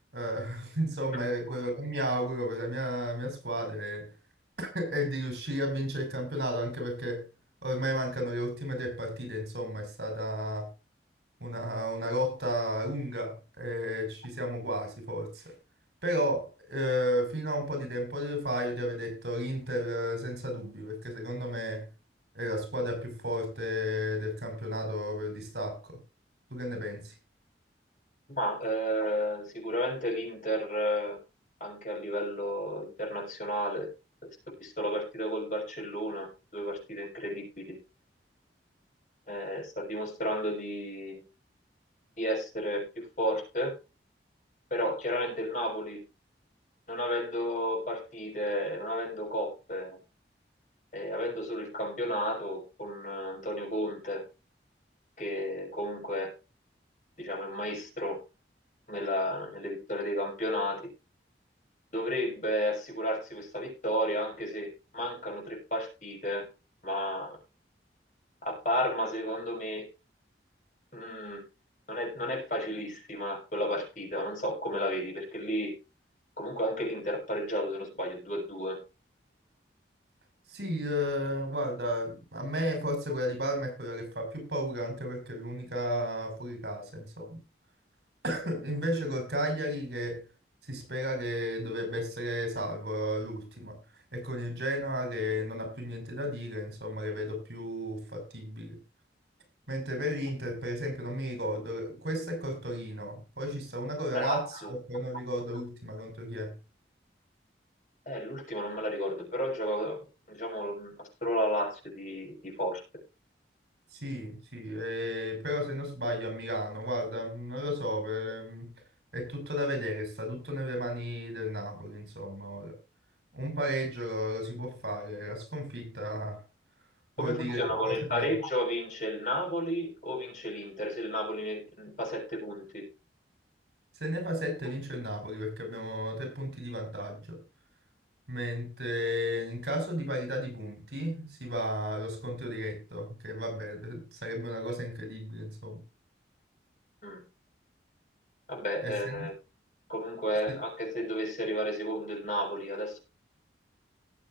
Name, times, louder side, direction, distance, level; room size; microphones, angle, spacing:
voice 1, 0.1-4.1 4.6-7.3 7.6-10.7 11.4-15.5 16.0-21.9 22.3-26.0 26.5-27.1 80.5-87.4 88.2-90.3 90.7-93.8 94.1-98.8 99.7-104.4 104.7-106.6 113.9-118.7 119.1-122.8 123.3-126.4 127.2-128.3 134.0-137.4 138.3-145.8 148.8-149.3 150.5-150.6, equal, 75° right, 5.9 m, -33 dB
voice 2, 28.3-31.2 31.6-33.9 34.5-37.8 39.3-41.2 42.2-42.8 43.2-43.7 44.7-46.0 46.9-50.0 50.9-54.2 55.2-56.3 57.2-58.2 58.9-60.8 61.9-66.5 66.8-67.4 68.4-69.9 70.9-71.4 71.9-75.7 76.4-78.8 104.1-104.7 108.0-110.9 111.2-112.8 127.2-132.8 147.0-147.2 148.5-149.3 149.9-153.0, equal, 45° left, 6.8 m, -32 dB
19.0 x 7.7 x 2.6 m
head